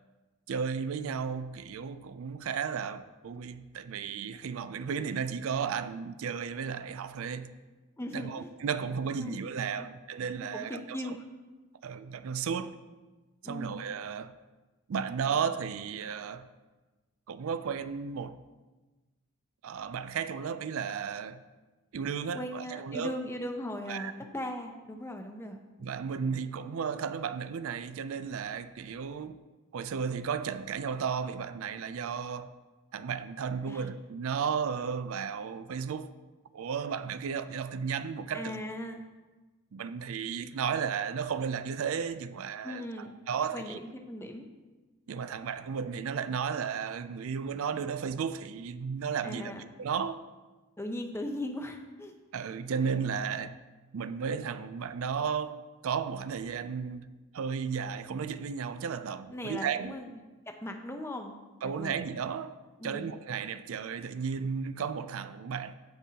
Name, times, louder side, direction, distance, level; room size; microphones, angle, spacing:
voice 1, 0.5-7.5 8.1-11.2 11.8-12.8 13.4-14.3 14.9-16.5 17.3-18.4 19.6-21.4 21.9-23.2 23.9-24.1 25.8-29.4 29.7-32.5 32.9-36.1 36.5-38.6 39.7-43.8 45.1-49.5 49.8-50.2 52.3-53.6 53.9-55.6 55.8-59.9 61.6-62.5 62.8-65.7, right 6 dB, 70° right, 0.4 m, -34 dB
voice 2, 8.0-8.5 9.2-9.4 9.8-9.9 10.5-11.2 13.4-13.8 22.3-25.6 33.7-33.8 38.3-39.0 42.6-43.1 43.5-43.8 44.1-44.5 49.2-49.6 50.8-52.1 59.3-60.1 60.6-61.4 61.8-61.9 62.8-63.1, left 1 dB, 10° left, 0.6 m, -38 dB
15.5 x 5.3 x 2.8 m
head